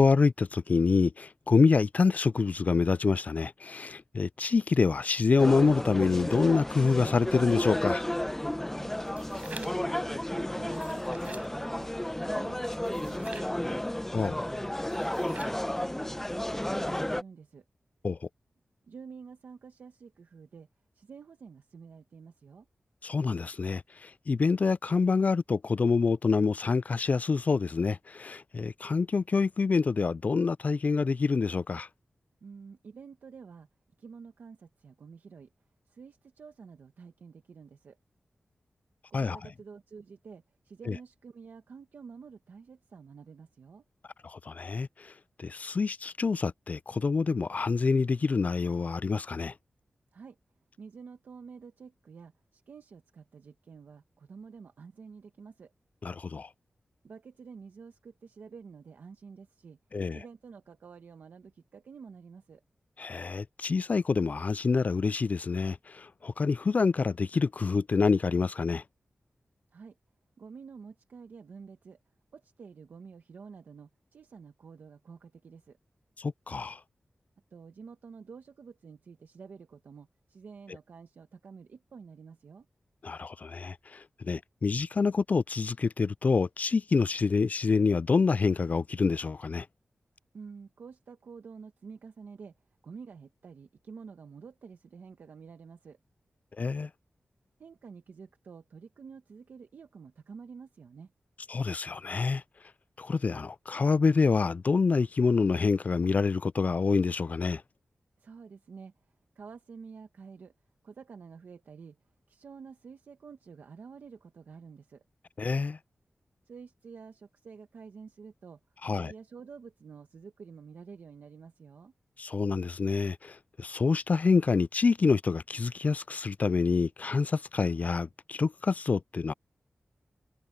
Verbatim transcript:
歩いた時に、ゴミや傷んだ植物が目立ちましたね。えー地域では自然を守るためにどんな工夫がされてるんでしょうか？おうるんです。ほうほう。住民が参加しやすい工夫で自然保全が進められていますよ。そうなんですね。イベントや看板があると子どもも大人も参加しやすそうですね。えー環境教育イベントではどんな体験ができるんでしょうか？うん、イベントでは生き物観察やゴミ拾い、水質調査などを体験できるんです。こうしたはいはい。活動を通じて自然えの仕組みや環境を守る大切さを学べますよ。なるほどね。で、水質調査って子供でも安全にできる内容はありますかね？はい。水の透明度チェックや試験紙を使った実験は子どもでも安全にできます。なるほど。バケツで水をすくって調べるので安心ですし、ええ。自然との関わりを学ぶきっかけにもなります。へえ、小さい子でも安心なら嬉しいですね。他に普段からできる工夫って何かありますかね？はい。ゴミの持ち帰りや分別、落ちているゴミを拾うなどの小さな行動が効果的です。そっか。あと、地元の動植物について調べることも自然へえ、の関心を高める一歩になりますよ。なるほどね。でね、身近なことを続けてると、地域の自然自然にはどんな変化が起きるんでしょうかね？うん、こうした行動の積み重ねでゴミが減ったり生き物が戻ったりする変化が見られます。ええ、変化に気づくと取り組みを続ける意欲も高まりますよね。そうですよね。ところで、あの、川辺ではどんな生き物の変化が見られることが多いんでしょうかね？そうですね。カワセミやカエル、小魚が増えたり、希少な水生昆虫が現れることがあるんです。ええ、水質や食性が改善すると、はい。鳥や小動物の巣作りも見られるようになりますよ。そうなんですね。でそうした変化に地域の人が気づきやすくするために、観察会や記録活動っていうのは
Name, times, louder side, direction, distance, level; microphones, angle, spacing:
voice 1, 0.0-8.0 14.1-14.4 18.0-18.3 23.0-31.9 39.1-39.4 40.9-41.0 44.2-45.1 45.4-49.5 56.0-56.5 59.9-60.2 63.0-68.8 76.2-76.8 83.0-89.7 96.6-96.9 101.5-102.4 103.0-107.6 115.4-115.8 118.8-119.1 122.2-129.3, left 4 dB, 55° left, 0.3 m, -27 dB
sound 1, 5.4-17.2, left 1 dB, 10° left, 1.0 m, -32 dB
sound 2, 9.0-9.9 10.6-11.5 12.7-13.5 14.8-15.6, right 3 dB, 50° right, 7.0 m, -47 dB
voice 2, 9.2-13.8 14.3-17.6 18.8-20.7 20.9-22.7 32.4-33.7 34.0-35.5 35.9-38.0 39.1-43.8 50.1-50.4 50.8-55.7 57.0-59.8 60.1-62.6 69.7-69.9 70.4-72.0 72.3-75.8 77.5-82.7 90.3-92.5 92.8-96.0 97.6-101.1 108.2-108.9 109.3-110.5 110.8-112.0 112.3-115.0 116.4-118.6 118.9-121.9, right 5 dB, 85° right, 1.5 m, -49 dB
cardioid pair, 65°, 3 cm